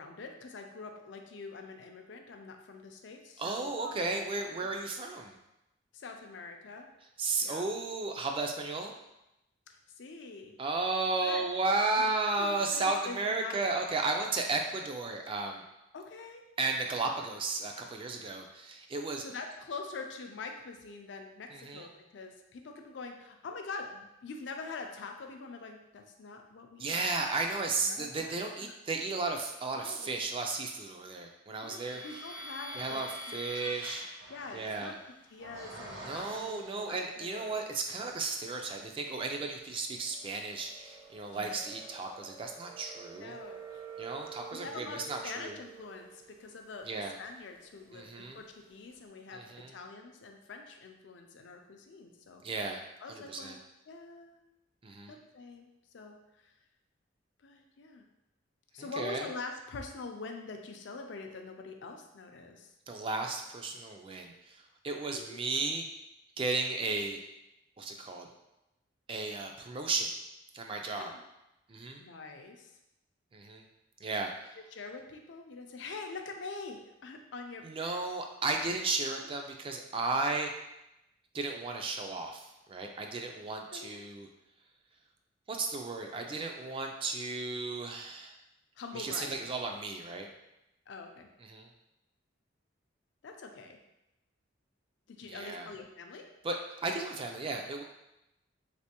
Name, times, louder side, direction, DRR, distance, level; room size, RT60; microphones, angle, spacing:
voice 1, 0.0-4.1 4.6-4.8 5.9-6.9 7.4-7.7 9.7-10.6 11.2-11.4 11.8-12.1 12.4-13.5 15.9-16.4 19.2-27.0 27.6-28.7 29.7-30.1 31.6-33.0 33.3-33.6 34.3-34.9 35.3-37.6 38.0-38.1 41.3-41.6 43.1-43.8 44.5-53.6 53.9-54.4 55.1-56.5 57.4-58.0 58.7-62.7 65.1-65.4 71.0-71.2 72.0-72.8 74.5-78.1 79.1-79.3 83.7-83.9 88.8-89.3 90.9-91.3 93.2-93.8 95.1-96.3, left 4 dB, 70° left, 4 dB, 0.4 m, -45 dB
voice 2, 3.4-5.3 7.2-8.9 10.6-15.6 16.6-19.2 21.5-21.9 26.8-32.0 32.8-34.1 34.5-35.0 36.0-43.4 44.0-45.6 46.9-47.2 47.9-48.4 49.3-49.7 52.4-52.8 53.1-53.6 54.8-55.1 58.8-59.2 62.9-64.3 64.8-65.8 66.4-67.2 67.8-68.3 69.1-70.1 70.5-71.1 71.7-72.0 73.3-73.6 74.0-74.3 77.6-80.5 81.3-84.3 85.5-88.3 88.9-90.3 91.5-91.7 95.2-95.7 96.4-96.6 96.8-97.8, right 3 dB, 30° right, 3 dB, 0.3 m, -34 dB
sound 1, 31.5-37.0 37.6-38.4 38.9-48.1, right 2 dB, 70° right, 0.8 m, -47 dB
3.3 x 2.9 x 2.9 m, 0.90 s
head